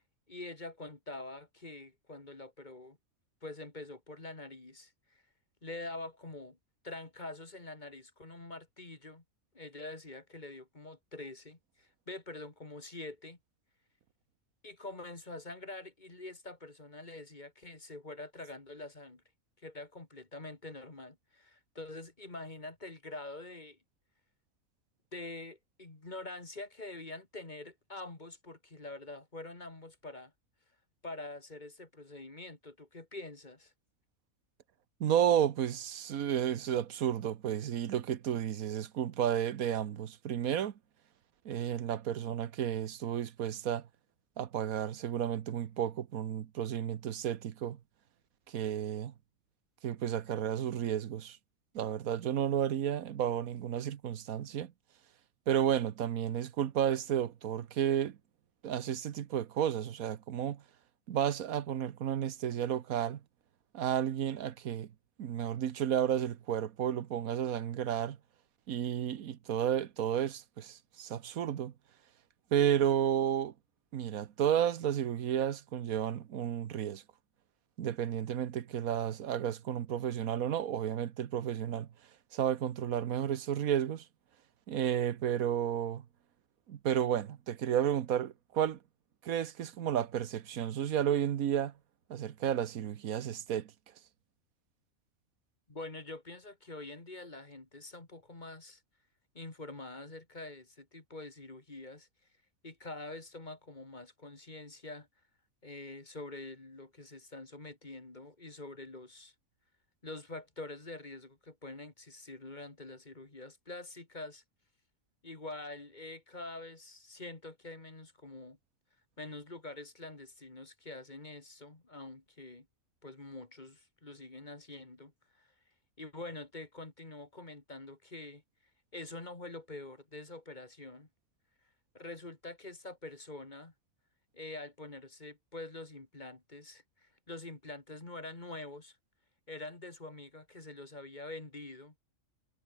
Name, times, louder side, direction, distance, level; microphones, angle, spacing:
voice 1, 0.3-3.0 3.4-5.2 5.6-6.6 6.8-9.2 9.5-13.4 14.6-19.2 19.6-23.8 25.1-30.3 31.0-33.7 95.7-98.8 99.3-102.1 102.6-105.1 105.6-109.3 110.0-114.4 115.2-118.6 119.2-122.7 123.0-125.5 126.0-128.4 128.9-131.1 131.9-133.7 134.3-139.0 139.5-141.9, left 2 dB, 35° left, 2.6 m, -46 dB
voice 2, 35.0-40.7 41.4-43.9 44.4-47.8 48.5-49.1 49.8-51.4 51.7-54.7 55.5-58.2 58.6-60.6 61.1-63.2 63.7-64.9 65.2-68.2 68.7-71.7 72.5-73.5 73.9-77.0 77.8-81.9 82.3-84.0 84.7-86.0 86.7-88.8 89.2-91.7 92.1-93.7, right 10 dB, 90° right, 1.4 m, -32 dB
omnidirectional pair, 1.4 m